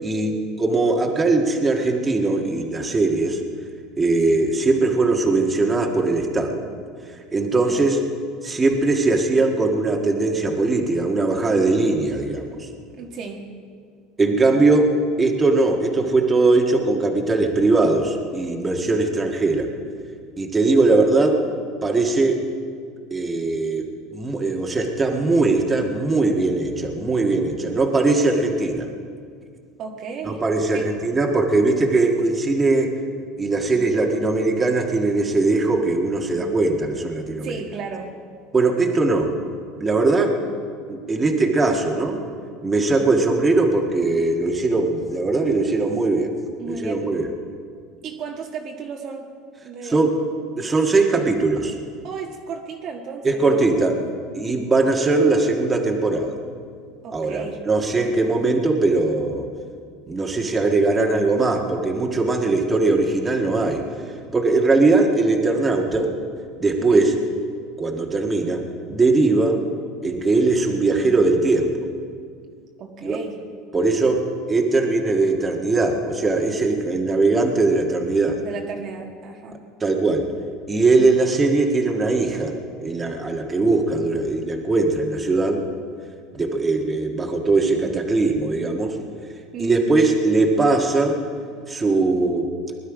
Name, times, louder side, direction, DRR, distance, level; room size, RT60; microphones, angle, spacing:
voice 1, 0.0-3.4 4.0-6.6 7.3-8.0 8.4-12.6 14.2-14.9 15.2-19.7 20.4-21.4 21.8-22.4 23.1-23.9 24.1-28.9 30.2-32.9 33.4-37.6 38.5-39.3 39.8-40.3 40.9-42.2 42.6-46.3 46.7-47.3 49.8-50.1 50.6-51.8 53.2-54.0 54.3-56.4 57.1-59.5 60.1-63.8 64.3-66.1 66.6-67.1 67.8-68.6 68.9-69.6 70.0-71.7 73.0-73.2 73.7-74.2 74.5-78.4 79.8-80.3 80.7-82.5 82.8-85.6 86.3-89.0 89.6-91.2 91.7-92.5, right 3 dB, 20° right, 1 dB, 1.8 m, -20 dB
voice 2, 7.5-8.0 12.9-13.5 20.8-21.1 29.8-30.4 30.7-30.9 37.3-38.1 46.6-47.1 48.0-49.3 49.6-50.0 52.0-53.8 57.0-57.6 66.8-67.1 72.8-73.4 78.4-79.6 89.5-89.9, right 5 dB, 50° right, 1 dB, 1.6 m, -34 dB
20.5 x 11.5 x 5.0 m, 2.1 s
supercardioid pair, 115°, 0 cm